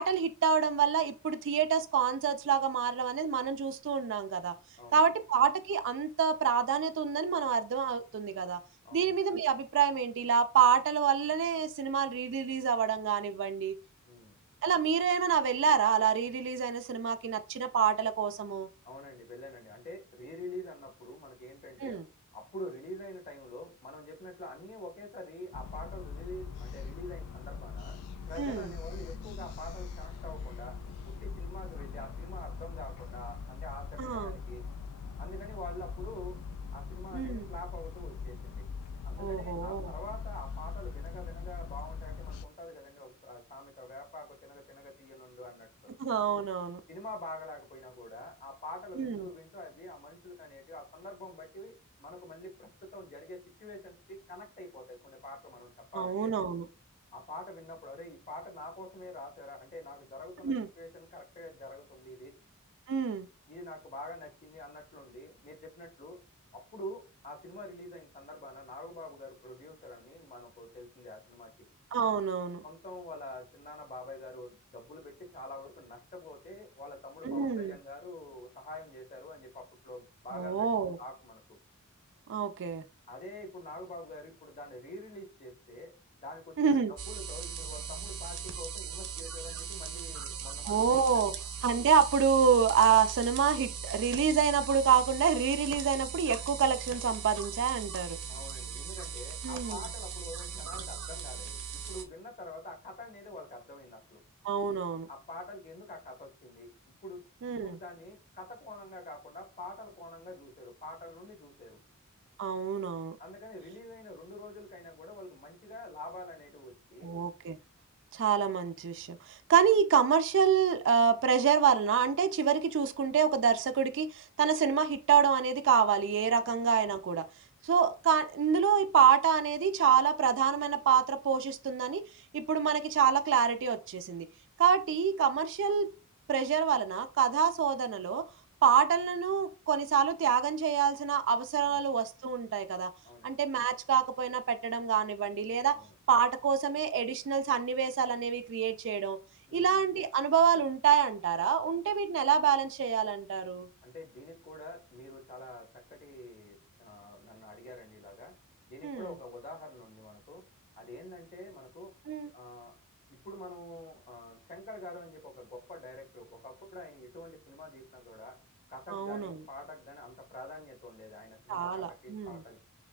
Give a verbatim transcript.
పాటలు హిట్ అవ్వడం వల్ల ఇప్పుడు థియేటర్స్ కాన్సర్ట్స్ లాగా మారడం అనేది మనం చూస్తూ ఉన్నాం గదా! అవును. కాబట్టి పాటకి అంత ప్రాధాన్యత ఉందని మనం అర్థం అవుతుంది గదా! దీని అవును. మీద మీ అభిప్రాయం ఏంటి? ఇలా పాటల వల్లనే సినిమాలు రీ రిలీజ్ అవ్వడం గానివ్వండి, హ్మ్. అలా మీరేమైనా వెళ్లారా? అలా రీ రిలీజ్ అయిన సినిమాకి నచ్చిన పాటల కోసము? అవునండి. వెళ్ళానండి. అంటే రీ రిలీజ్ అన్నప్పుడు మనకేంటంటే, హ్మ్. అప్పుడు రిలీజ్ అయిన టైంలో మనం జెప్పినట్లు అన్నీ ఒకేసారి ఆ పాటలు రిలీజ్ అంటే రిలీజ్ అయిన సందర్భాన హ్మ్. ప్రజలనేవాళ్ళు ఎక్కువగా ఆ పాటలకు కనెక్ట్ అవ్వకుండా, ఉట్టి సినిమాకి వెళ్లి ఆ సినిమా అర్థం గాకుండా అంటే ఆ ఆ! సమయానికి అందుకని వాళ్ళప్పుడు ఆ సినిమా అనేది హ్మ్. ఫ్లాప్ అవుతూ వచ్చేసింది. అందుకని ఓహో! ఆ తర్వాత ఆ పాటలు వినగా వినగా బావుంటాయంటే మనకుంటది గదండీ ఒక సా సామెత వేపాకు తినగ తినగ తీయనుండు అన్నట్లు. సి అవునవును. సినిమా బాగాలేకపోయినా గూడా ఆ పాటలు వింటూ హ్మ్. వింటూ అవి ఆ మనుషులకనేటివి ఆ సందర్భం బట్టి మనకు మళ్ళీ ప్రస్తుతం జరిగే సిట్యుయేషన్స్‌కి కనెక్ట్ అయిపోతాయి కొన్ని పాటలు మనం చెప్పాలంటే. అవునవును. ఆ పాట విన్నప్పుడు అరే! ఈ పాట నా కోసమే రాసారా? అంటే నాకు జరుగుతున్న హ్మ్. సిట్యుయేషన్ కరెక్ట్‌గా జరుగుతుంది ఇది. హ్మ్. ఇది నాకు బాగా నచ్చింది అన్నట్లుండి, మీరు చెప్పినట్లు అప్పుడు ఆ సినిమా రిలీజ్ అయిన సందర్భాన నాగబాబు గారు ప్రొడ్యూసర్ అని మనకు తెలిసిందే ఆ సినిమాకి. అవునవును. సొంతం వాళ్ళ చిన్నాన్న బాబాయ్ గారు డబ్బులు పెట్టి చాలా వరకు నష్టపోతే, వాళ్ళ తమ్ముడు పవన్ హ్మ్. కళ్యాణ్ గారు సహాయం చేశారు అని చెప్పి అప్పట్లో బాగా నడిచిన ఓహ్! టాక్ మనకు. ఓకే. అదే ఇప్పుడు నాగబాబు గారు ఇప్పుడు దాన్ని రీ రిలీజ్ చేస్తే, దానికొచ్చిన డబ్బులతో ఇప్పుడు వాళ్ళ తమ్ముడు పార్టీ కోసం ఇన్వెస్ట్ చేశారని చెప్పి మళ్ళీ మొన్న మనకు ఓహ్! తెలిసింది. అంటే అప్పుడు ఆ సినిమా హిట్ రిలీజ్ అయినప్పుడు కాకుండా రీ రిలీజ్ అయినప్పుడు ఎక్కువ కలెక్షన్స్ సంపాదించాయంటారు. అవునండి. ఎందుకంటే ఆ హ్మ్. పాటలప్పుడు జనాలకి అర్థం కాలేదు. ఇప్పుడు విన్న తర్వాత ఆ కథ అనేది వాళ్ళకి అర్థమైందసలు. అవునవును. ఆ పాటలకి ఎందుకు ఆ కథొచ్చింది? ఇప్పుడు హ్మ్. ఇప్పుడు దాన్ని కథ కోణంగా కాకుండా పాటల కోణంగా జూసారు. పాటల నుండి జూసారు. అవునవును. అందుకని రిలీజ్ అయిన రెండు రోజులకైనా కూడా వాళ్ళకి మంచిగా లాభాలనేటివి వచ్చి ఓకే. చాలా మంచి విషయం. కానీ ఈ కమర్షియల్ ఆహ్, ప్రెషర్ వలన అంటే చివరికి చూసుకుంటే ఒక దర్శకుడికి తన సినిమా హిట్ అవ్వడం అనేది కావాలి. ఏ రకంగా అయినా కూడా. సో, కా ఇందులో ఈ పాట అనేది చాలా ప్రధానమైన పాత్ర పోషిస్తుందని ఇప్పుడు మనకి చాలా క్లారిటీ వచ్చేసింది. కాబట్టి ఈ కమర్షియల్ ప్రెషర్ వలన కథా శోధనలో పాటలను కొన్నిసార్లు త్యాగం చేయాల్సిన అవసరాలు అవును. వస్తూ ఉంటాయి కదా! అవునండి. అంటే మ్యాచ్ కాకపోయినా పెట్టడం గానివ్వండి, లేదా అవును. పాట కోసమే అడిషనల్ సన్నివేశాలనేవి క్రియేట్ చేయడం. హ్మ్. ఇలాంటి అనుభవాలుంటాయంటారా? ఉంటే వీటినెలా బ్యాలెన్స్ చేయాలంటారు? అంటే దీనికి కూడా మీరు చాలా చక్కటి ఆహ్, నన్ను అడిగారండి ఇలాగా. దీనికి కూడా హ్మ్. ఒక ఉదాహరణ ఉంది మనకు. అదేందంటే మనకు హ్మ్. ఆహ్, ఇప్పుడు మనం ఆహ్, 'శంకర్' గారు అని చెప్పి ఒక గొప్ప డైరెక్టర్. ఒకప్పుడు ఆయన ఎటువంటి సినిమా తీసినా కూడా కథకు గాని, అవునవును. పాటకు గాని అంత ప్రాధాన్యత ఉండేది ఆయన సినిమా చాలా. కథకి, హ్మ్. పాటకి.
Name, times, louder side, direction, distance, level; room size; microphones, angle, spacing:
voice 1, 0.0-4.5 4.9-8.6 8.9-13.8 14.6-18.7 21.8-22.0 28.4-28.7 34.0-34.4 37.1-37.5 39.2-39.9 46.0-46.8 49.0-49.3 56.0-56.7 60.4-60.7 62.9-63.3 71.9-72.6 77.2-77.8 80.3-81.0 82.3-82.8 86.6-86.9 90.7-91.3 91.6-98.2 99.4-99.8 104.4-105.1 107.4-107.8 112.4-113.2 117.0-117.6 118.1-127.2 127.6-132.0 132.3-134.3 134.6-135.9 136.3-138.2 138.6-142.9 143.2-145.8 146.1-149.2 149.5-153.7 158.8-159.1 162.1-162.3 168.9-169.4 171.5-172.4, right 7 dB, 55° right, 0.4 m, -27 dB
voice 2, 8.8-9.2 14.0-14.4 18.8-22.0 22.3-28.0 28.3-30.7 31.0-34.6 35.2-36.4 36.7-38.6 39.0-45.9 46.9-51.7 52.0-56.2 57.1-62.4 63.5-66.2 66.5-71.7 72.6-80.7 81.0-81.6 83.1-85.9 86.2-90.8 91.1-91.3 98.3-104.2 105.1-106.7 107.0-107.2 107.5-111.8 113.2-117.1 126.2-126.5 141.6-141.8 143.0-143.4 145.7-145.9 149.5-149.8 153.8-158.3 158.7-160.4 160.8-161.9 162.3-162.7 163.1-168.4 168.7-172.6, left 1 dB, 35° left, 1.2 m, -46 dB
sound 1, 25.5-42.4, left 5 dB, 85° left, 0.3 m, -41 dB
sound 2, 87.0-102.0, right 7 dB, 85° right, 0.8 m, -39 dB
6.3 x 3.0 x 2.3 m
head